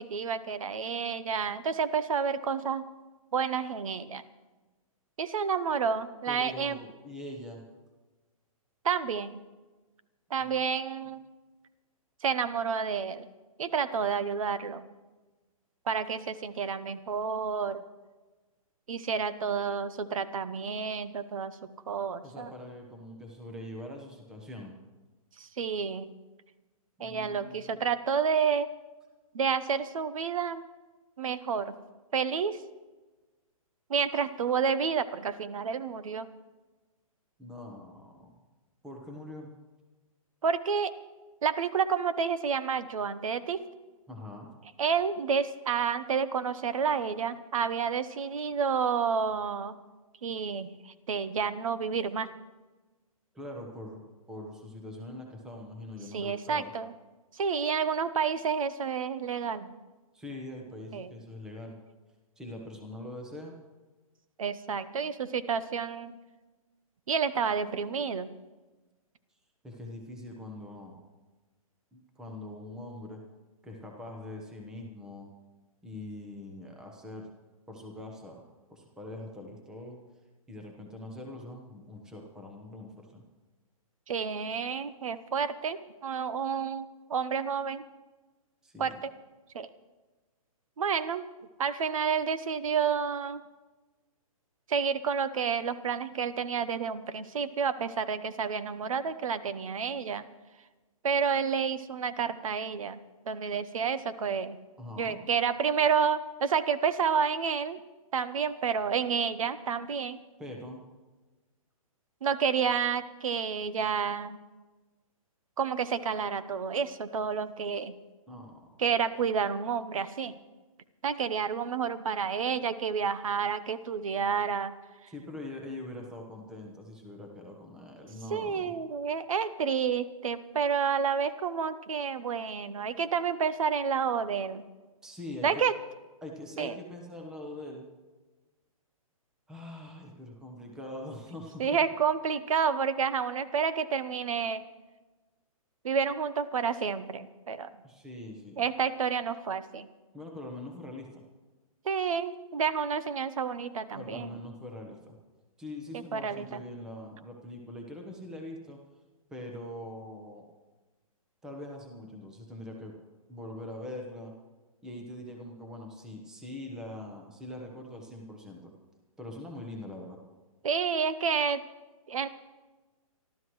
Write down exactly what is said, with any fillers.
positiva que era ella. Entonces empezó a ver cosas buenas en ella. Y se enamoró. La, em, Pero, ¿y ella? también, también se enamoró de él y trató de ayudarlo para que se sintiera mejor, hiciera todo su tratamiento, todas sus O sea, cosas. para que como que sobrellevara su situación. Sí, ella lo Mm, quiso. Trató de, de hacer su vida mejor, feliz mientras tuvo de vida, porque al final él murió. no. ¿Por qué murió? Porque la película, como te dije, se llama Yo antes de ti. Ajá. Él, des- antes de conocerla a ella, había decidido que este, ya no vivir más. Claro, por, por su situación en la que estaba, me imagino, ya no Sí, le exacto. gustaba. Sí, y en algunos países eso es legal. Sí, hay países que eso es Eh, legal. Si la persona lo desea, exacto, y su situación, y él estaba deprimido. es que es difícil cuando, cuando un hombre que es capaz de sí mismo y hacer por su casa, por su pareja, tal vez todo, y de repente no hacerlo, eso es un, un shock para un hombre muy fuerte. Sí, es fuerte, un, un hombre joven, fuerte, Sí. sí. Bueno, al final él decidió seguir con lo que, los planes que él tenía desde un principio, a pesar de que se había enamorado y que la tenía ella. Pero él le hizo una carta a ella, donde decía eso, que, yo- Ajá. que era primero, o sea, que él pensaba en él también, pero en ella también. Pero, No quería que ella como que se calara todo eso, todo lo que, que no. era cuidar a un hombre así. O sea, quería algo mejor para ella, que viajara, que estudiara. Sí, pero ella, ella hubiera estado contenta si se hubiera quedado con él. Sí, No. es, es triste, pero a la vez como que, bueno, hay que también pensar en el lado de él. Sí, hay ¿Sabes que, qué? hay que, sí hay que Sí, pensar al lado de él. Ay, pero es complicado. sí es complicado porque ajá, uno espera que termine, vivieron juntos para siempre, pero Sí, esta sí. historia no fue así. Bueno, pero al menos fue realista. Sí, deja una enseñanza bonita Al, al menos fue también, realista. Sí, sí sí suena fue bastante realista. bien la, la película y creo que sí la he visto, pero tal vez hace mucho, entonces tendría que volver a verla y ahí te diría como que, bueno, sí, sí la, sí la recuerdo al cien por ciento, pero suena muy linda, la verdad. Sí, es que eh,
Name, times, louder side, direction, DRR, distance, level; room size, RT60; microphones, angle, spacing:
voice 1, 0.0-2.8 3.3-4.2 5.2-6.8 8.8-9.4 10.3-11.3 12.2-13.3 13.6-14.8 15.9-17.8 18.9-21.6 21.9-22.5 25.4-26.1 27.0-28.7 29.3-30.6 31.2-31.7 32.1-32.6 33.9-36.3 40.4-40.9 41.4-43.6 44.8-49.8 50.2-52.3 56.1-56.9 57.3-59.7 60.9-61.1 64.4-66.2 67.1-68.3 84.1-87.8 88.8-89.1 89.5-89.7 90.8-91.2 91.6-93.4 94.7-100.2 101.0-103.0 103.2-104.6 105.0-107.8 108.1-110.2 112.2-114.4 115.6-117.9 118.8-120.3 121.0-124.7 128.3-134.6 135.4-135.7 136.6-136.8 141.6-144.6 145.8-147.7 148.6-149.9 151.8-154.3 155.9-156.6 170.6-171.6 172.1-172.3, right 6 dB, 65° right, 13 dB, 0.9 m, -30 dB
voice 2, 6.3-7.6 10.4-10.6 22.2-24.8 27.0-27.9 37.4-38.4 38.8-39.5 44.1-44.5 53.3-54.0 54.3-56.7 60.1-61.8 62.4-63.6 69.6-71.0 71.9-73.2 73.6-75.3 75.8-77.3 77.7-78.4 78.7-80.0 80.5-83.2 88.6-89.0 104.8-105.2 110.4-110.8 118.3-118.8 125.1-128.8 135.0-135.6 136.2-137.9 139.5-141.7 147.8-148.6 150.1-151.2 153.9-155.2 155.6-158.8 159.3-160.5 161.4-163.0 163.3-164.3 164.8-168.7 169.2-170.2, left 1 dB, 5° right, 1 dB, 0.9 m, -43 dB
27.5 x 12.5 x 3.1 m, 1.2 s
hypercardioid pair, 175°, 19 cm